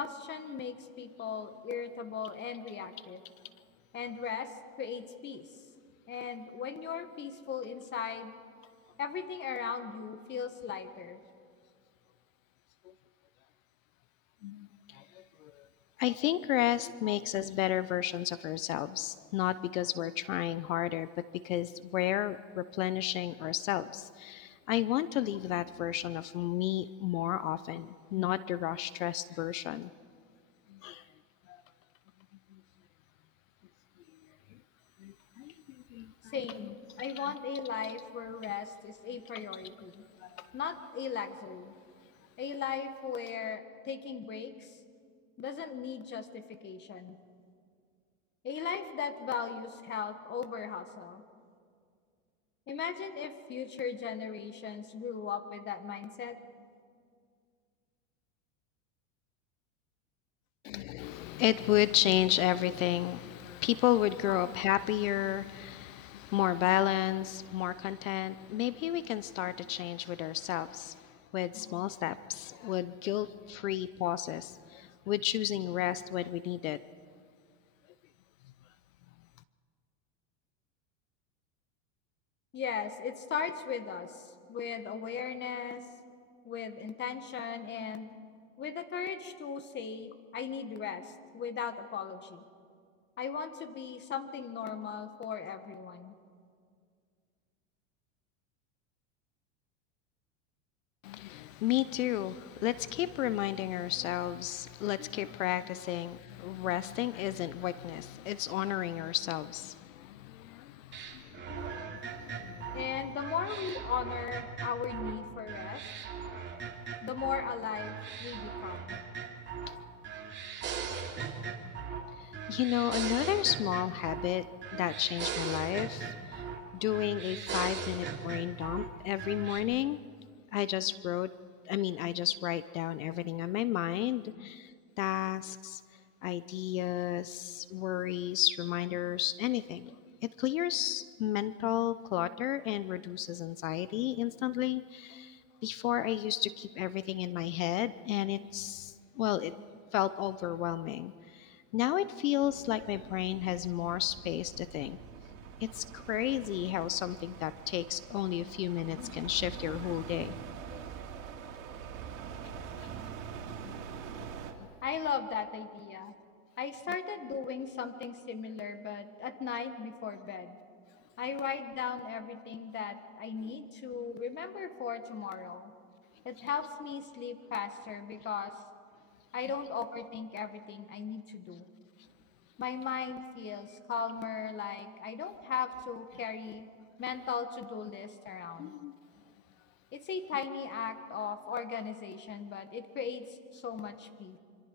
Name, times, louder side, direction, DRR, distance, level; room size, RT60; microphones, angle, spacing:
voice 1, 0.0-3.2 3.9-4.5 4.8-5.4 6.1-8.3 9.0-11.2 17.0-17.2 36.3-40.0 40.5-41.7 42.4-44.8 45.4-47.2 48.4-51.2 52.7-56.4 64.3-64.4 82.5-85.8 86.4-88.1 88.6-92.4 93.2-96.1 105.8-105.9 112.7-115.8 117.0-119.0 164.8-166.1 166.6-170.6 171.2-175.7 176.2-178.6 179.3-181.6 182.6-186.7 187.0-188.7 189.9-194.4, left 7 dB, 25° left, 10 dB, 1.5 m, -37 dB
voice 2, 14.4-15.0 15.4-15.5 16.0-21.1 21.4-29.9 30.7-31.0 31.5-31.6 35.0-35.5 35.9-36.3 37.2-37.3 40.3-40.4 60.6-70.9 71.3-76.8 101.0-111.7 112.1-112.8 122.5-124.4 124.7-126.1 126.7-130.0 130.5-131.3 131.7-134.7 135.0-135.8 136.2-139.9 140.4-145.4 145.6-149.5 149.9-151.1 151.4-155.0 155.6-160.3 160.7-160.8 163.6-163.7 188.6-188.9, left 14 dB, 80° left, 16 dB, 0.7 m, -32 dB
sound 1, 110.9-115.2 115.5-117.5 117.8-119.8 120.0-122.1 122.3-124.4 124.6-126.6 126.9-128.9 129.2-129.6, right 6 dB, 30° right, 2.8 m, -39 dB
sound 2, 152.4-164.5, right 7 dB, 85° right, 3.1 m, -45 dB
26.5 x 25.5 x 4.8 m, 2.1 s
supercardioid pair, 130°, 38 cm